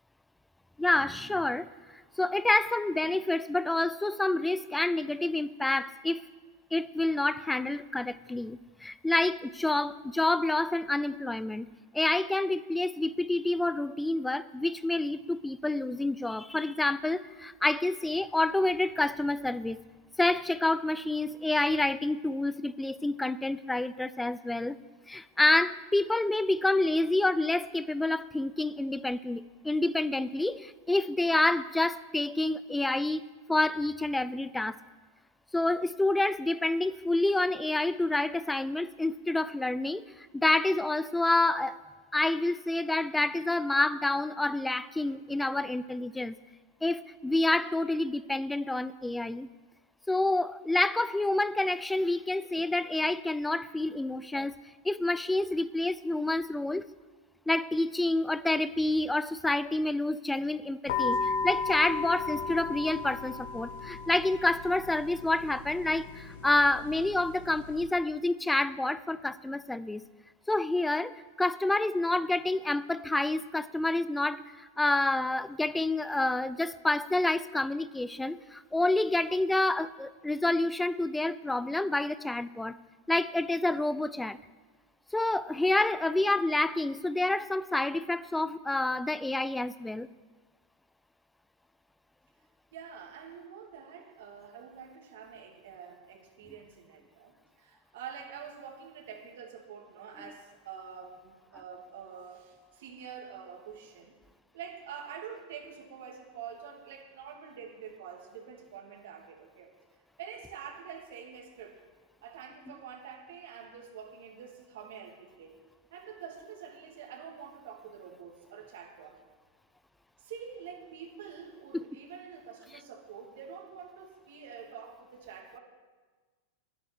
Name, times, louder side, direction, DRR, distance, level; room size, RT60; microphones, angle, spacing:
voice 1, 0.8-1.7 2.2-6.2 6.7-11.7 11.9-19.8 20.2-24.8 25.1-33.2 33.5-34.8 35.5-40.0 40.3-41.8 42.1-46.3 46.8-49.5 50.1-54.6 54.8-56.9 57.5-70.0 70.5-82.8 83.1-84.4 85.1-90.1 121.7-121.8, left 2 dB, 5° left, 17 dB, 0.4 m, -28 dB
sound 1, 60.9-67.9, left 4 dB, 65° left, 1.3 m, -35 dB
voice 2, 92.7-104.2 104.5-111.8 112.2-115.6 115.9-119.2 120.2-125.6, right 7 dB, 70° right, 1 dB, 2.8 m, -46 dB
10.5 x 9.6 x 6.4 m, 1.3 s
hypercardioid pair, 120°, 0 cm